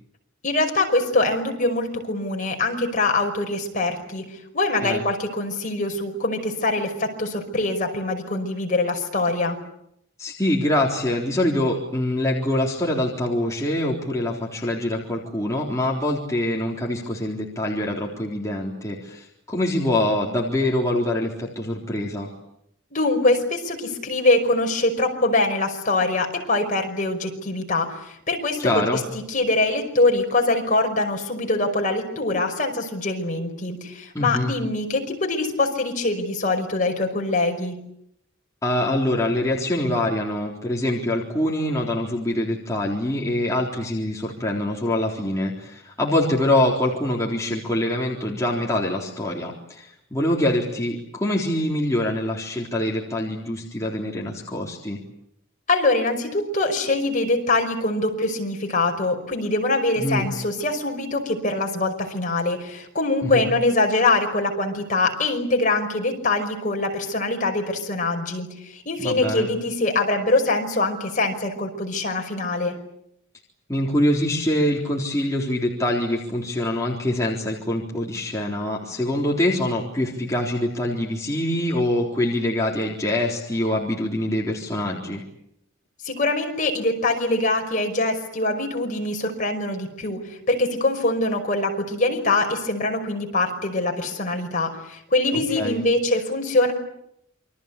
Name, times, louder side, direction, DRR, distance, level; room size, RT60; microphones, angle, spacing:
voice 1, 0.4-4.2 4.5-9.6 22.9-37.8 55.7-72.8 86.0-90.2 90.5-96.7, left 2 dB, 40° left, 3 dB, 5.4 m, -23 dB
voice 2, 10.2-22.3 28.6-29.0 34.1-34.5 38.6-55.0 60.0-60.3 63.2-63.4 69.0-69.5 73.7-85.2 95.3-95.8, left 1 dB, 15° left, -3 dB, 3.8 m, -24 dB
28.5 x 24.0 x 8.4 m, 0.77 s
head